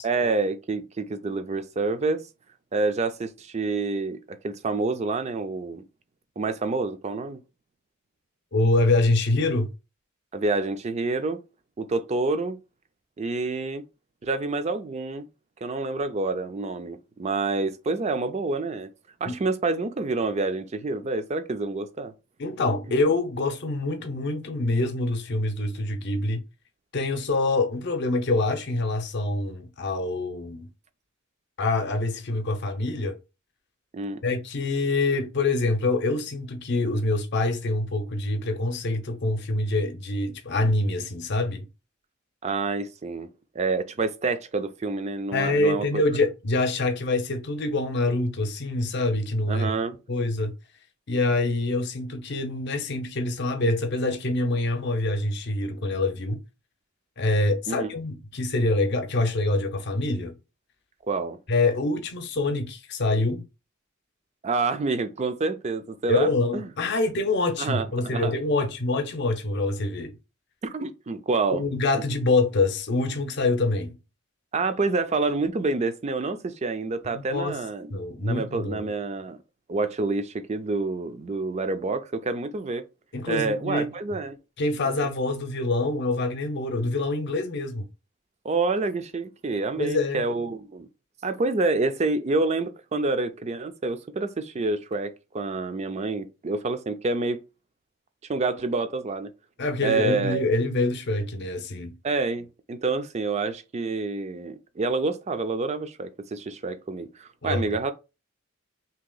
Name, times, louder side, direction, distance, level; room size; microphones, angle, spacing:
voice 1, 0.0-2.2 2.7-5.8 6.4-7.4 10.3-11.4 11.8-12.6 13.2-13.8 14.2-15.3 15.6-18.9 19.2-22.1 22.9-23.0 33.9-34.2 42.4-43.3 43.5-46.0 49.5-50.0 57.7-57.9 61.1-61.4 64.4-66.7 67.6-68.3 70.6-71.6 74.5-79.4 79.7-82.8 83.3-84.4 88.4-90.9 91.2-97.4 98.3-99.3 99.8-100.5 102.0-107.9, right 3 dB, 30° right, 0.4 m, -28 dB
voice 2, 8.5-9.7 19.2-19.3 22.4-26.4 26.9-30.7 31.6-33.2 34.2-41.7 45.3-49.7 50.1-50.5 51.1-56.4 57.2-60.3 61.5-63.4 66.1-70.1 71.5-74.0 77.1-77.6 77.9-78.8 83.1-83.9 84.6-87.9 89.8-90.3 99.6-101.9 107.4-107.7, left 2 dB, 55° left, 0.7 m, -25 dB
2.8 x 2.8 x 3.8 m
head